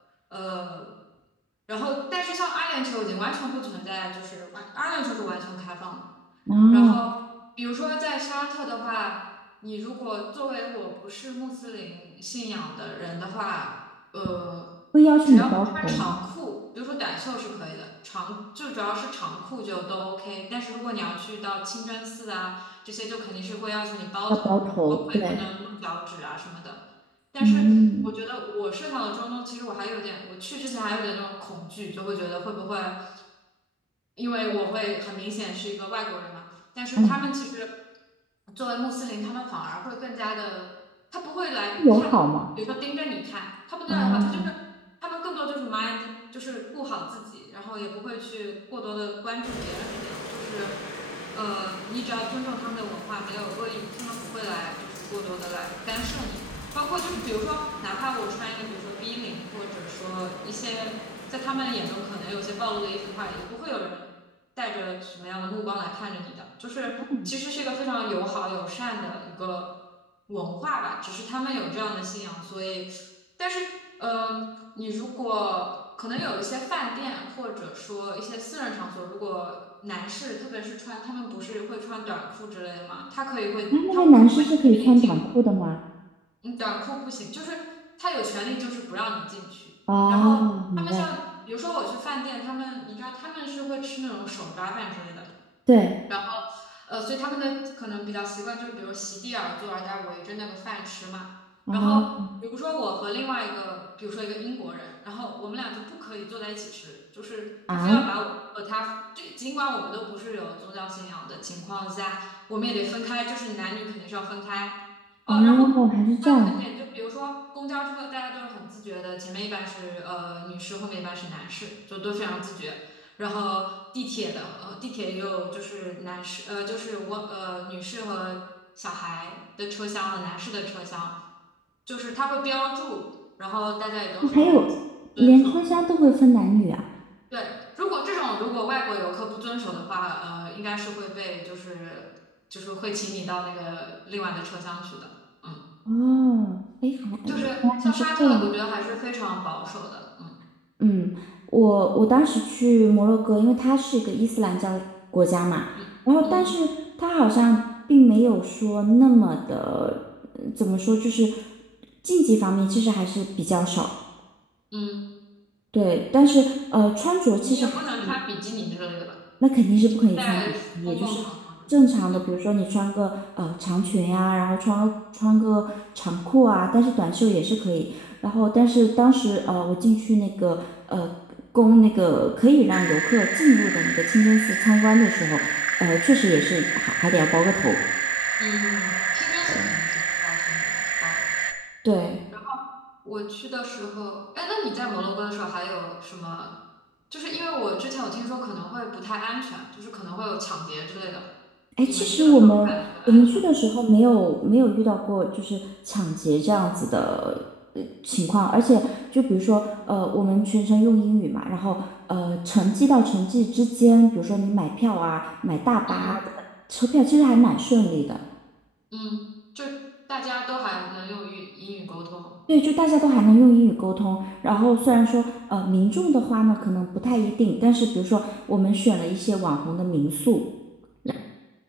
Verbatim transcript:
呃，然后但是像阿联酋已经完全不存在，就是完阿联酋是完全开放的。然哦，后比如说在沙特的话，你如果作为我不是穆斯林信仰的人的话，呃，会要求只你包要不穿头吗？长裤，比如说短袖是可以的，长就主要是长裤就都 OK。但是如果你要去到清真寺啊，这些就肯定是会要求你包要包头，头，包括不对，能露脚趾啊什么的。但是我嗯，觉得我设想的中东，其实我还有点，我去之前还有点那种恐惧，就会觉得会不会，因为我会很明显是一个外国人嘛，但是他们嗯，其实作为穆斯林，他们反而会更加的，他不会来友好看，比吗？如说盯着你看，他不盯着你看，他就是哦，他们更多就是 mind，就是顾好自己，然后也不会去过多的关注别人这样，就是呃，你只要尊重他们的文化，没有恶意，他们不会来就是过多的来干涉你。包括就是比如说，哪怕我穿一个比如说 B 领，或者说一些在他们眼中可能有些暴露的衣服的话，也不会有人带着什么样的目光来看着你的。就是其实是一个非常友好友善的一个文化吧，只是他们有这样的信仰，所以，但是呃，你如果可能有一些饭店或者说一些私人场所，如果男士特别是穿，他们不是会穿短裤之类的吗？他可以会，那那他可能会边男士是可以穿短裤的吗？你短裤不行，就是他有权利就是不让你进去。然后哦，他们像明白。比如说我去饭店，他们你知道他们是会吃那种手抓饭之类的，对，然后呃，所以他们的可能比较习惯就是比如席地而坐，而大家围着那个饭吃嘛。然后哦，比如说我和另外一个，比如说一个英国人，然后我们俩就不可以坐在一起吃，就是他非要把啊，我和他，这尽管我们都不是有宗教信仰的情况下，我们也得分开，就是男女肯定是要分开。哦，然后哦，还是这样。还有一个点，就比如说公交车，大家都是很自觉的，前面一般是呃女士，后面一般是男士，就都非常自觉。然后地铁的，呃，地铁也有就是男士，呃，就是我呃女士和小孩的车厢和男士的车厢，就是它会标注，然后大家也都还是有连车遵守。厢都会分男女啊？对，如果这种如果外国游客不遵守的话，呃，应该是会被就是就是会请你到那个另外的车厢去的。嗯。哦，哎，还就是原来还像沙特，我是这样。觉得还是非常保守的。嗯。嗯，我我当时去摩洛哥，因为它是一个伊斯兰教国家嘛，然后但是嗯。它好像并没有说那么的，呃怎么说，就是禁忌方面其实还是比较少。嗯。对，但是呃，穿着其实你也不能还是穿比基尼之类的吧？那肯定是不可以穿比在基尼，也就是公共场合。正常的，比如说你穿个呃长裙呀、然后穿穿个长裤啊，但是短袖也是可以。然后，但是当时呃我进去那个呃供那个可以让游客进入的那个清真寺参观的时候，呃确实也是还还得要包个头。嗯，清真寺肯定是要求你包的。对，然后我去的时候，哎，那你在摩洛哥的时候还有什么？就是因为我之前有听说可能会不太安全，就是可能会有抢劫之类的。哎，你们去其实我们的时候感觉我们去的安全吗？时候没有没有遇到过就是抢劫这样子的呃情况，而且就比如说呃，我们全程用英语嘛，然后呃，城际到城际之间，比如说你买票啊、买大巴、呃嗯。车票，其实还蛮顺利的。嗯，就大家都还能用语英语沟通。对，就大家都还能用英语沟通。然后虽然说，呃，民众的话呢，可能不太一定，但是比如说我们选了一些网红的民宿，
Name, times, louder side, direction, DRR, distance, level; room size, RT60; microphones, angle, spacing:
voice 1, 0.3-0.9 1.7-6.1 6.7-7.1 7.6-9.3 9.6-13.8 14.1-14.7 15.3-26.8 27.3-33.2 34.2-37.7 38.5-40.7 41.1-42.2 42.6-44.5 45.0-50.8 51.3-56.4 56.7-61.0 61.3-64.1 64.6-69.7 70.3-73.1 73.4-73.7 74.0-74.5 74.7-84.4 84.7-85.2 86.4-87.7 88.0-89.8 90.1-90.4 90.8-95.3 96.1-101.3 101.7-102.2 102.4-114.8 115.3-115.7 116.2-128.4 128.8-131.2 131.9-133.1 133.4-134.6 135.2-135.6 137.3-142.1 142.5-145.1 145.4-145.6 147.3-150.4 155.7-155.9 156.2-156.4 164.7-165.2 167.4-169.2 170.2-171.7 172.1-172.2 188.4-191.3 192.3-192.6 193.0-196.6 197.1-201.3 201.8-203.4 215.9-216.2 218.9-219.3 219.5-219.8 220.1-222.4 231.1-231.2, equal, 5° left, -3 dB, 1.6 m, -32 dB
voice 2, 6.5-7.0 14.9-16.1 24.3-25.4 27.4-28.1 37.0-37.2 41.8-42.4 43.9-44.5 83.7-85.8 89.9-91.1 95.7-95.9 101.7-102.3 107.7-108.0 115.3-116.5 134.2-134.7 135.2-136.8 145.9-147.7 148.2-148.5 150.8-154.8 155.1-155.8 156.1-156.7 157.0-157.6 157.9-160.0 160.4-161.5 162.0-163.9 165.7-167.7 168.0-168.1 169.4-170.4 170.8-171.2 171.7-181.1 181.5-187.8 189.5-189.7 191.8-192.2 201.8-202.7 203.1-207.4 207.7-216.2 216.7-218.2 222.5-230.5 231.0-231.1, right 2 dB, 20° right, 2 dB, 0.4 m, -20 dB
sound 1, 49.4-63.4, left 1 dB, 85° left, 2.0 m, -39 dB
sound 2, 182.7-191.5, right 7 dB, 80° right, 0.5 m, -25 dB
13.0 x 7.5 x 2.4 m, 1.0 s
head